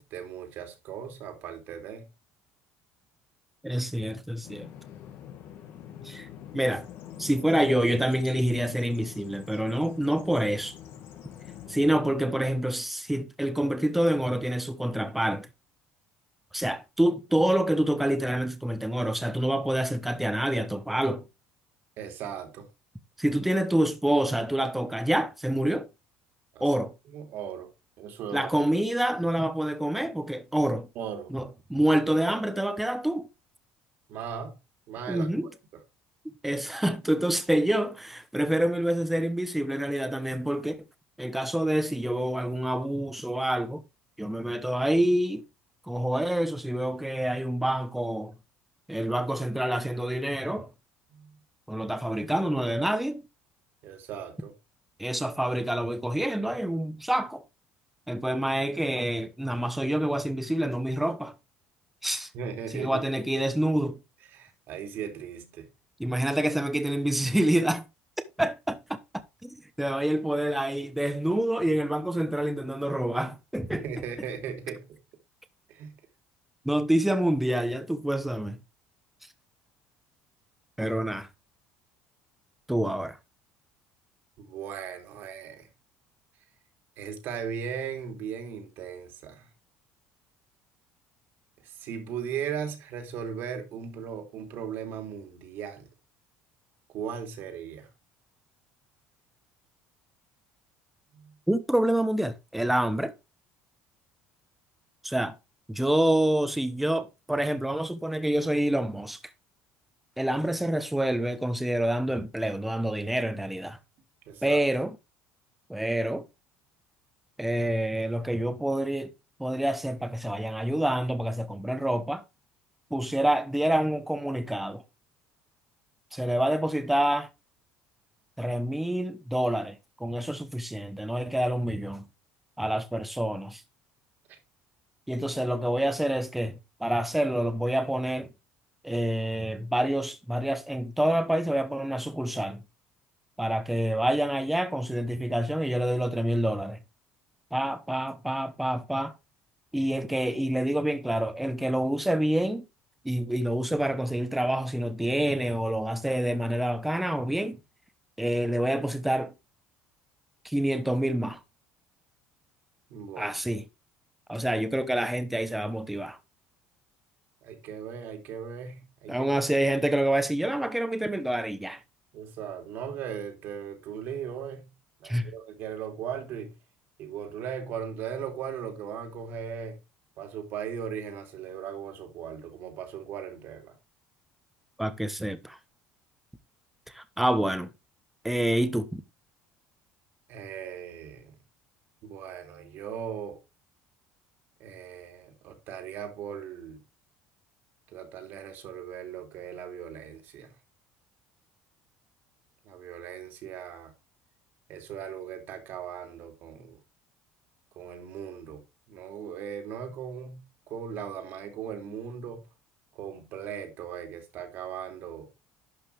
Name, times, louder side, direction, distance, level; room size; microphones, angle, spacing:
voice 1, 0.0-2.1 22.0-22.7 26.5-26.6 27.1-27.7 28.0-28.5 30.9-31.3 34.1-34.5 34.9-35.3 51.1-51.4 53.8-54.5 62.3-63.0 64.3-65.7 73.7-75.0 75.7-75.9 84.4-85.7 87.0-89.5 91.6-95.9 96.9-97.9 101.1-101.3 114.3-114.6 134.3-134.4 162.9-163.3 167.4-169.3 172.1-174.7 175.0-176.5 177.0-179.8 180.2-183.7 190.3-191.4 192.0-193.4 194.6-196.8 197.9-200.5 202.6-203.9 204.7-206.8 207.8-212.4 212.9-215.3, right 8 dB, 60° right, 2.9 m, -38 dB
voice 2, 3.6-4.7 6.0-6.3 6.5-6.9 7.2-10.7 11.7-15.5 16.5-21.2 23.2-25.9 26.6-26.9 28.3-30.9 31.3-33.3 35.1-35.5 36.4-40.9 41.2-43.8 44.2-45.4 45.9-48.3 48.9-50.7 51.7-53.2 55.0-57.4 58.1-61.3 62.0-62.3 62.7-64.0 66.0-67.8 68.4-68.8 69.4-73.8 76.6-78.6 80.8-81.3 82.7-83.2 101.5-103.1 105.0-105.4 105.7-109.2 110.2-113.8 114.4-115.0 115.7-116.2 117.4-119.1 119.4-122.2 122.9-124.8 126.1-127.3 128.4-132.1 132.6-133.6 135.1-138.3 138.8-142.6 143.4-146.8 147.5-149.1 149.7-152.7 153.0-157.6 158.2-159.3 160.4-161.4 163.2-163.6 164.3-166.2 169.1-171.8 175.0-175.3 184.8-185.6 186.9-187.7 188.2-189.0, right 1 dB, 5° right, 1.1 m, -27 dB
Bird vocalization bird call bird song, 4.4-12.8, left 10 dB, 60° left, 1.8 m, -45 dB
11.5 x 5.3 x 3.3 m
cardioid pair, 130°, 4 cm